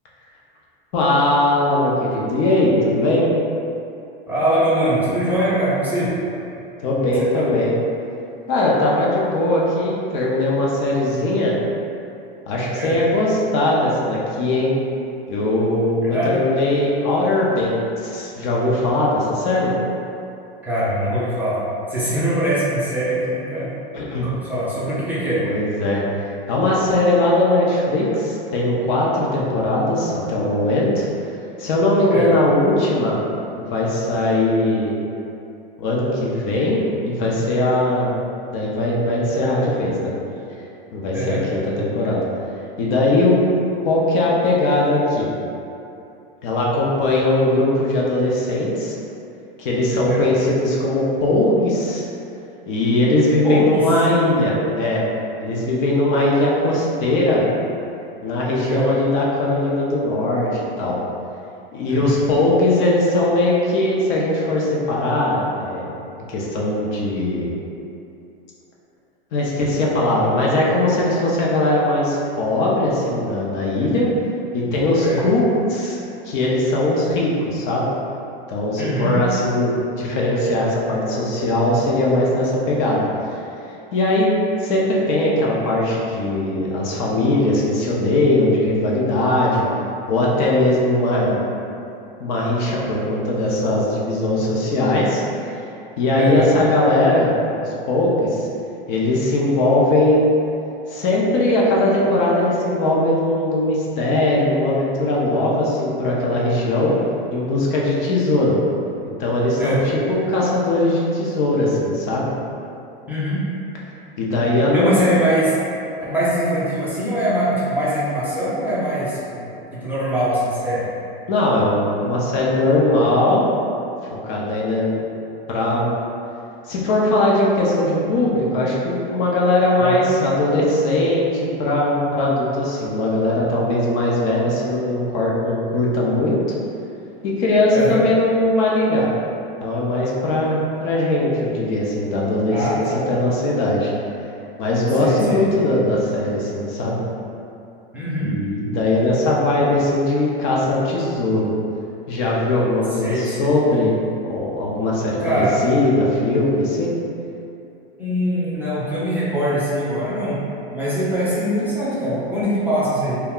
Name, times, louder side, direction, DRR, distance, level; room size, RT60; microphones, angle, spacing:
voice 1, 0.9-3.3 6.8-7.7 8.5-11.5 12.5-14.7 15.3-19.7 23.9-24.3 25.4-26.0 26.5-31.1 31.6-33.2 33.6-35.0 35.8-38.2 38.5-40.1 40.9-42.2 42.8-43.4 43.8-45.3 46.4-48.9 49.6-52.0 52.7-55.0 55.4-57.4 58.2-61.0 61.7-65.9 66.3-67.5 69.3-74.1 74.5-75.4 75.7-76.0 76.2-77.9 78.5-83.1 83.9-84.3 84.6-89.7 90.1-91.4 92.2-95.2 96.0-98.5 98.9-100.3 100.9-106.9 107.3-108.6 109.2-112.3 114.2-115.0 121.3-123.4 124.2-125.1 125.5-125.9 126.7-136.4 137.2-139.1 139.6-143.9 144.6-147.0 148.2-151.5 152.1-154.0 154.3-156.9, left 1 dB, 50° left, -4 dB, 0.6 m, -19 dB
voice 2, 4.3-6.1 7.0-7.5 12.7-13.0 16.0-16.3 20.6-21.6 21.9-23.7 24.1-25.4 32.1-32.3 41.1-41.5 50.1-50.2 53.4-53.8 58.6-58.8 61.9-62.2 75.0-75.2 78.8-79.1 96.1-96.5 109.6-109.8 113.1-113.4 114.7-115.5 116.1-119.4 119.7-120.8 129.8-130.1 137.7-138.0 142.5-142.9 145.0-145.4 147.9-148.3 153.0-153.5 155.2-155.6 158.0-160.4 160.7-163.2, equal, 5° right, -10 dB, 0.6 m, -22 dB
2.2 x 2.0 x 3.6 m, 2.7 s
hypercardioid pair, 120°, 30 cm